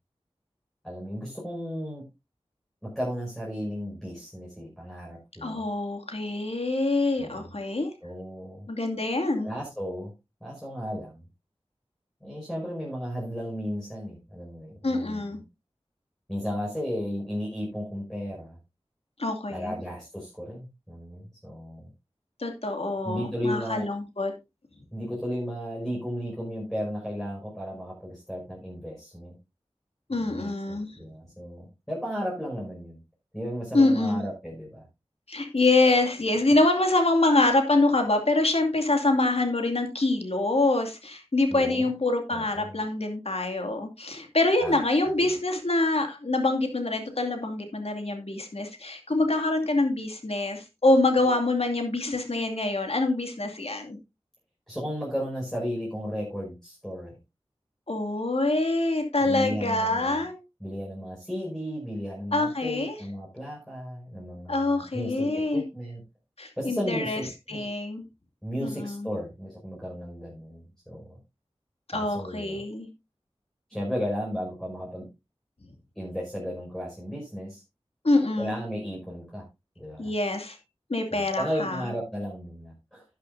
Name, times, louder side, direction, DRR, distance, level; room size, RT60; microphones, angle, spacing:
voice 1, 0.8-2.0 2.8-5.6 7.2-7.5 8.0-8.7 9.4-10.1 10.4-11.2 12.2-15.4 16.3-18.6 19.5-21.9 23.0-23.9 24.9-29.4 30.1-33.0 33.3-34.8 41.5-41.9 42.3-42.8 44.6-44.8 45.0-45.1 54.7-57.2 59.2-60.2 60.6-66.0 66.6-67.7 68.4-71.2 71.9-72.6 73.7-75.1 76.0-77.6 78.4-79.5 79.8-80.1 81.1-83.2, equal, 5° left, -5 dB, 5.6 m, -34 dB
voice 2, 5.4-7.9 8.7-9.5 14.8-15.4 19.2-19.8 22.4-24.3 30.1-30.9 33.7-34.2 35.3-54.0 57.9-60.4 62.3-63.0 64.5-65.6 66.4-67.2 67.5-68.0 68.6-69.1 71.9-72.9 78.0-78.6 80.0-80.6 80.9-81.8, left 2 dB, 65° left, 5 dB, 2.5 m, -25 dB
11.5 x 10.5 x 2.7 m, 0.24 s
wide cardioid pair, 45°, 11 cm